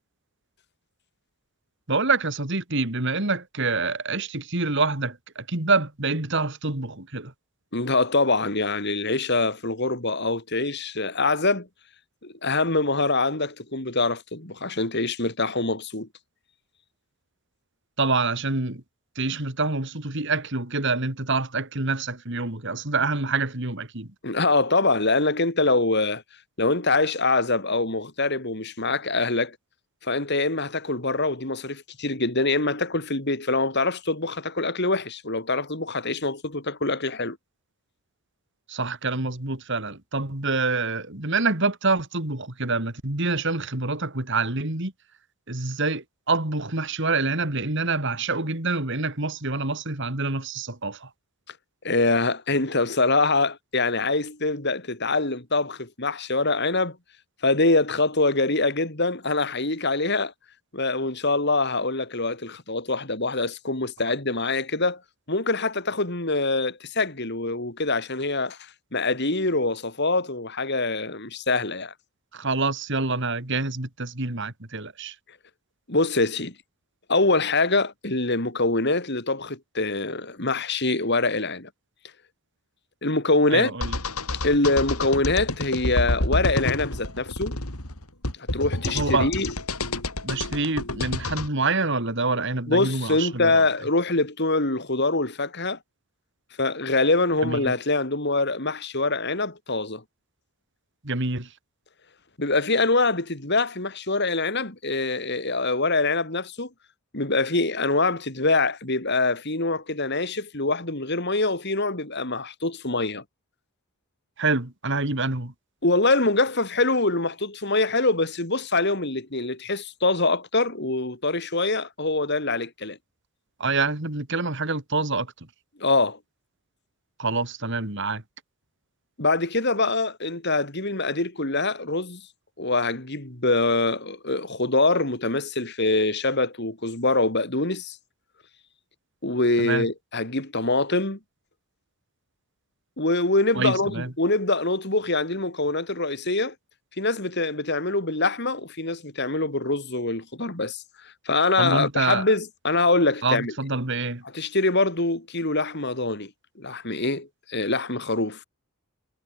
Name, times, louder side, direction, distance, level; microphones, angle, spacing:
voice 1, 1.9-7.3 18.0-18.8 19.1-24.1 38.7-44.9 45.5-51.1 72.3-75.1 83.5-84.0 88.9-89.3 90.2-93.6 97.4-97.7 101.0-101.5 114.4-115.5 123.6-125.3 127.2-128.2 139.6-139.9 143.5-144.1 151.6-152.2 153.2-154.2, right 3 dB, 55° right, 3.0 m, -26 dB
voice 2, 7.7-11.7 12.2-16.1 24.2-26.2 26.6-29.6 30.0-37.4 51.8-57.0 57.4-60.3 60.7-65.0 65.3-71.9 75.9-76.5 77.1-81.7 83.0-83.7 84.4-87.6 88.4-89.5 92.7-95.8 96.6-100.0 102.4-106.7 107.1-113.2 115.8-123.0 125.8-126.2 129.2-132.2 132.6-138.0 139.2-141.2 143.0-146.5 147.0-153.5 154.3-156.3 156.6-158.4, left 3 dB, 50° left, 4.0 m, -24 dB
sound 1, 83.8-91.5, left 1 dB, 90° left, 7.9 m, -29 dB
head